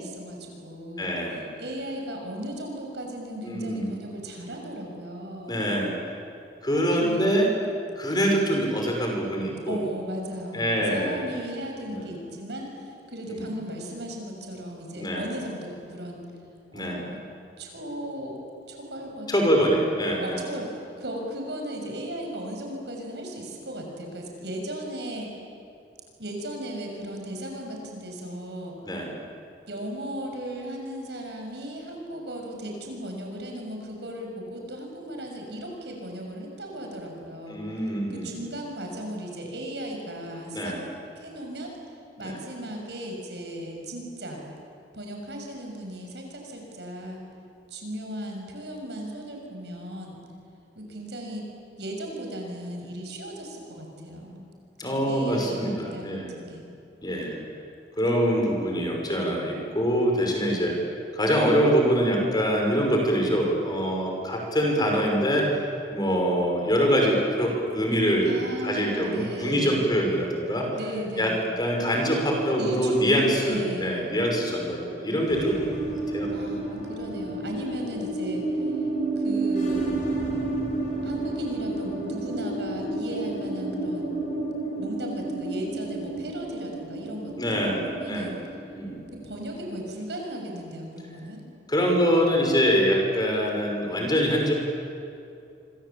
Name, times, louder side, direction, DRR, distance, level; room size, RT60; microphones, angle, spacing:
voice 1, 0.0-1.1 1.6-5.6 7.0-7.3 9.7-16.2 16.7-17.2 17.6-18.4 18.7-19.8 20.2-25.3 26.2-28.8 29.7-37.6 38.1-40.8 41.2-41.7 42.2-44.5 44.9-47.2 47.7-50.2 50.7-51.5 51.8-54.4 54.8-56.6 68.2-69.9 70.7-71.4 72.6-74.1 76.3-78.8 79.2-80.0 81.0-84.1 84.8-88.4 89.1-91.4, right 1 dB, 70° right, 1 dB, 6.6 m, -36 dB
voice 2, 1.0-1.4 3.4-3.9 5.5-5.9 6.6-7.5 8.0-9.8 10.5-11.3 11.9-12.1 13.3-13.5 15.0-15.3 16.7-17.0 19.3-20.4 28.8-29.1 37.5-38.4 40.5-40.8 42.2-42.4 54.8-56.3 57.0-57.4 58.0-60.8 61.1-70.7 71.2-76.3 87.4-88.3 88.7-89.0 91.7-94.5, equal, 25° left, 1 dB, 5.8 m, -24 dB
sound 1, 75.3-90.0, right 2 dB, 45° left, 7.2 m, -31 dB
26.5 x 26.0 x 8.6 m, 2.5 s
head